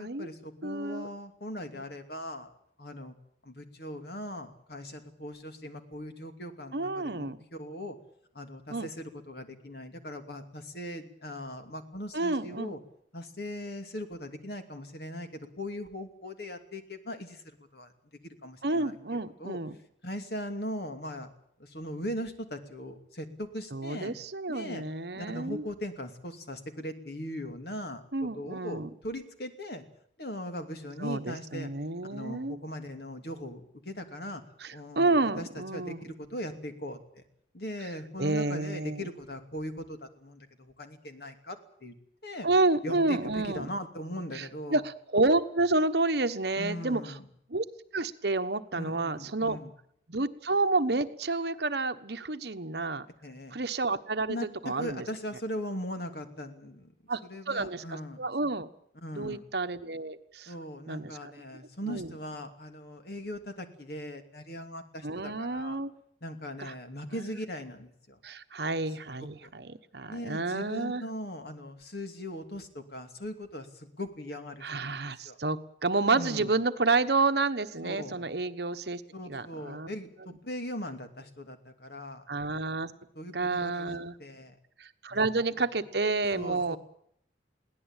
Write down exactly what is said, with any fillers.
やっぱりそこは本来であれば、あの、部長が会社と交渉して、今こういう状況下うの中で目ん。標を、あの、達成うん。することができない。だから、ば達成ああ、ま、この数字うんうん。を達成することはできないかもしれないけど、こういう方法でやっていけば維持することはできるかもしうれないっていうんことを、うん。会社の、まあ、その上の人たちを説得しそうでて、すよで、あの、方ね。向転換少しさしてくれっていうようなことうんうん。を取り付けて、で、我が部署にそうです対して、あの、こね。こまでの譲歩を受けたから、うーん、うん私たちはできうん。ることをやっていこうって。で、こえの中でできることはこういうことだと思うんだけど、他に意見ないかって言って、うんうんやっていくべきだうん。なと思うんだけいや、ど。ほんとにその通りですうーね。でも、もん。しかして思っうんうたのは、その、んうん。部長もめっちゃ上から理不尽なええプレッえシャーを与えられてるとえ。かはあるん全くですかね？私はそれは思わなかった。ん、あ、それはそうなんですか。それはうん、そうん。うどういっん。たあれでそう、なんなんですかね？かね、そのうん。人は、あの、営業叩きで成り上がったう人だから、ーん。なんかあ、ね、負けず嫌いなんですよ。はいすっはいはごく。いはい。で、自分ああ。の、あの、数字を落とすとか、そういうことはすっごく嫌がる人なんでああ、すよ。そっか、もうまず自分うん。のプライドなんですね、そのそう。営業成そう績が。そう。あえトップ営業マンだった人だったから、ああ、そっそういうこだわりか。があって、プライドにかけて、そうそもう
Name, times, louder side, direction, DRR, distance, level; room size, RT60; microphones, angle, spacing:
voice 1, 0.0-2.5 2.8-3.1 3.4-8.0 8.3-12.8 13.1-17.9 18.2-19.6 20.0-21.3 21.6-24.1 24.5-24.8 25.1-28.0 28.4-29.8 30.2-31.7 32.1-34.4 34.7-37.2 37.5-41.9 42.2-42.5 42.8-44.8 46.6-47.2 48.7-49.7 53.2-53.5 54.3-56.9 57.2-58.5 59.0-59.4 60.5-65.8 66.2-68.2 69.2-69.5 70.1-74.9 75.2-75.4 76.1-76.5 77.8-78.3 79.1-82.2 83.2-84.6 85.1-85.3 86.3-86.8, equal, 60° left, 6 dB, 2.7 m, -40 dB
voice 2, 0.6-1.1 1.7-1.8 6.7-7.4 8.7-8.9 12.1-12.8 18.6-19.7 23.7-25.6 28.1-28.9 31.0-32.6 34.6-36.0 38.2-39.1 42.4-43.7 44.3-47.2 47.5-47.6 47.9-49.6 50.1-53.0 53.5-55.1 57.1-57.2 57.5-58.7 59.1-60.5 60.9-61.3 61.8-62.1 65.0-66.0 66.6-66.7 67.2-67.4 68.2-71.0 74.6-79.9 82.3-82.9 83.3-84.1 84.8-86.8, right 3 dB, 65° right, 10 dB, 1.2 m, -30 dB
22.0 x 17.0 x 9.1 m, 0.69 s
head